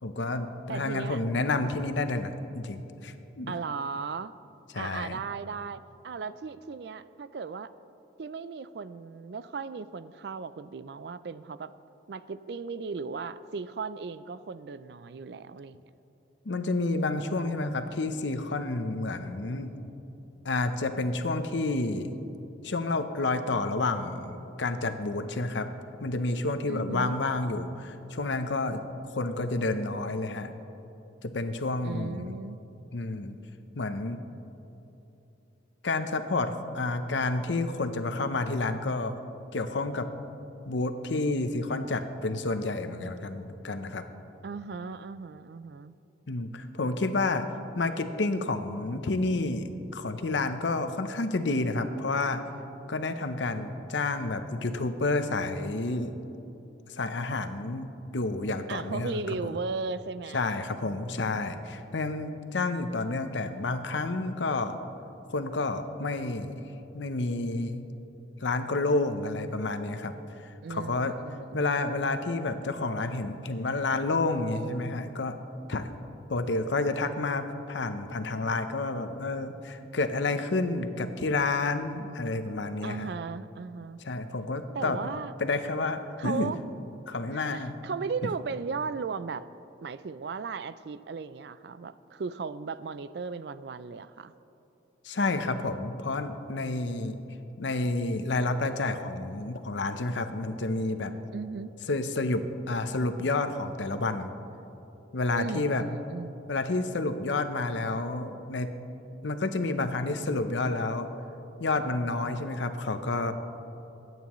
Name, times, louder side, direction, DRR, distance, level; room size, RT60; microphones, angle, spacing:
voice 1, 0.0-3.5 4.7-5.2 16.4-19.7 20.4-22.1 22.6-25.7 26.0-28.8 29.1-30.5 31.2-32.3 32.9-33.4 33.8-34.2 35.8-39.2 39.5-40.1 40.7-44.0 46.3-47.4 47.8-52.4 52.9-56.1 56.9-59.5 60.3-64.8 65.3-66.7 66.9-67.8 68.4-70.1 70.4-71.2 71.5-75.4 75.7-75.9 76.3-83.1 84.0-85.0 85.4-86.5 87.1-87.8 95.0-97.2 97.6-101.1 101.9-104.3 105.1-105.8 106.5-108.7 109.2-111.1 111.6-113.3, left 2 dB, 80° left, 8 dB, 0.8 m, -30 dB
voice 2, 0.7-1.2 3.5-4.3 4.7-7.7 8.2-11.7 12.1-15.8 26.7-27.2 31.8-32.6 44.4-45.9 58.7-61.0 70.6-71.7 82.8-84.0 84.7-85.3 86.2-86.6 87.3-89.5 89.8-94.3 101.3-101.7 105.4-106.4, right 5 dB, 60° right, 15 dB, 0.4 m, -36 dB
23.0 x 9.2 x 3.1 m, 2.9 s
head